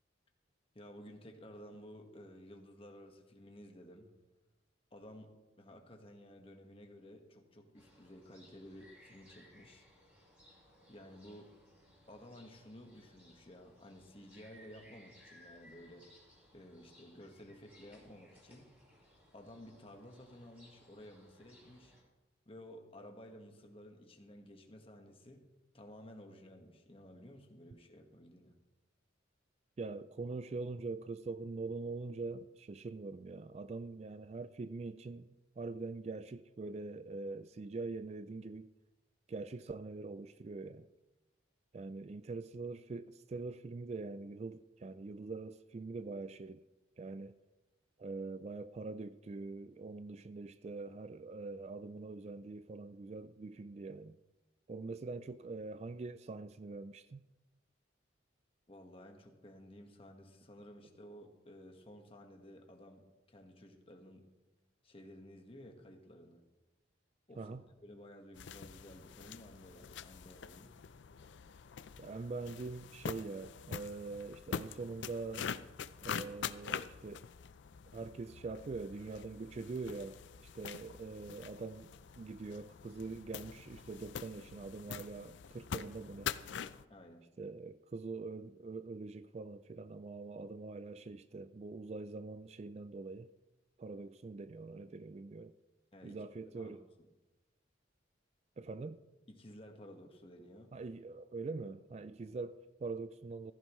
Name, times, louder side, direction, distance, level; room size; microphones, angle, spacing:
voice 1, 0.7-4.1 4.9-9.9 10.9-11.5 12.1-16.1 16.5-18.7 19.3-21.9 22.4-25.4 25.7-28.5 58.7-64.3 64.8-66.4 67.3-67.5 67.8-70.7 71.6-71.7 86.9-87.3 95.9-97.1 99.3-100.7 102.2-102.4, equal, 30° left, 1.4 m, -54 dB
sound 1, 7.7-22.0, equal, 10° right, 5.3 m, -63 dB
voice 2, 29.8-35.3 35.6-38.7 39.3-40.9 41.7-46.6 47.0-47.4 48.0-54.2 54.7-57.2 67.4-67.6 72.0-75.5 76.0-77.3 77.9-81.9 82.2-86.3 87.4-93.3 93.8-95.5 96.0-96.8 98.6-99.0 100.7-103.5, right 3 dB, 35° right, 0.3 m, -44 dB
sound 2, 68.4-86.9, left 7 dB, 70° left, 0.4 m, -45 dB
15.5 x 14.0 x 3.1 m
head